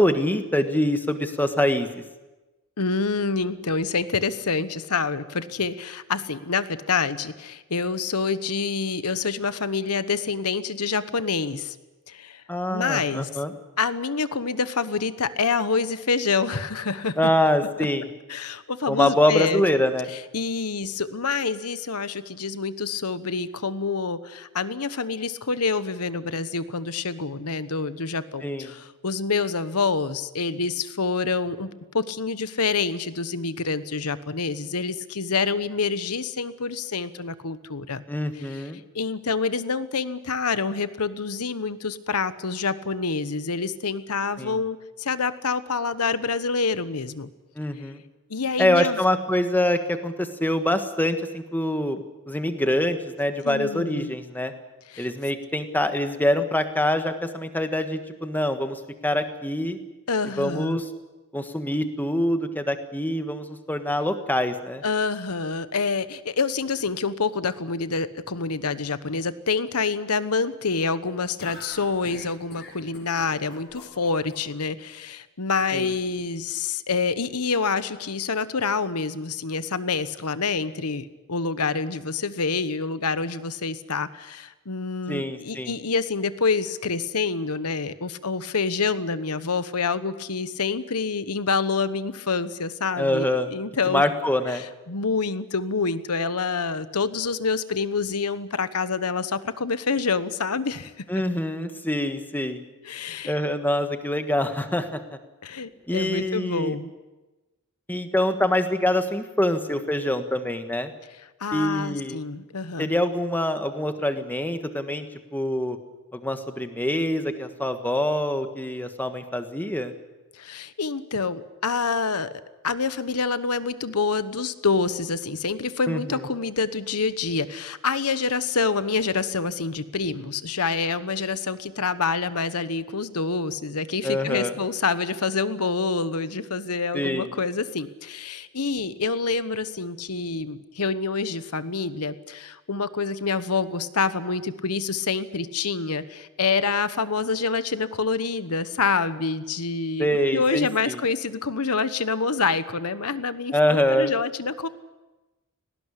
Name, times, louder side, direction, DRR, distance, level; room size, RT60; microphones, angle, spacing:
voice 1, 0.0-2.0 12.5-13.5 17.2-18.1 18.9-20.1 28.4-28.7 38.1-38.8 44.4-44.6 47.6-48.0 48.6-54.5 55.0-59.8 60.4-60.8 61.3-64.8 75.7-75.9 85.1-85.7 93.0-93.5 93.9-94.6 101.1-102.6 103.3-105.2 105.9-106.8 107.9-110.9 111.5-112.2 112.8-115.1 115.3-115.8 116.1-119.9 125.9-126.2 134.0-134.5 136.9-137.3 150.0-151.0 153.5-154.1, left 1 dB, 10° left, 8 dB, 1.5 m, -25 dB
voice 2, 2.8-11.7 12.1-12.4 12.7-13.3 13.8-17.2 17.8-17.9 18.3-19.6 20.1-38.0 38.3-38.6 38.9-47.3 48.3-49.0 53.4-54.1 54.9-55.1 60.1-60.8 64.8-94.0 94.5-100.9 102.8-103.4 105.4-106.9 111.4-112.9 120.3-122.3 122.6-154.7, left 4 dB, 85° left, 14 dB, 1.1 m, -27 dB
Japanese stereotype coughs and laughs, 71.4-74.4, left 3 dB, 50° left, 5.7 m, -43 dB
18.5 x 18.0 x 10.0 m, 1.1 s
head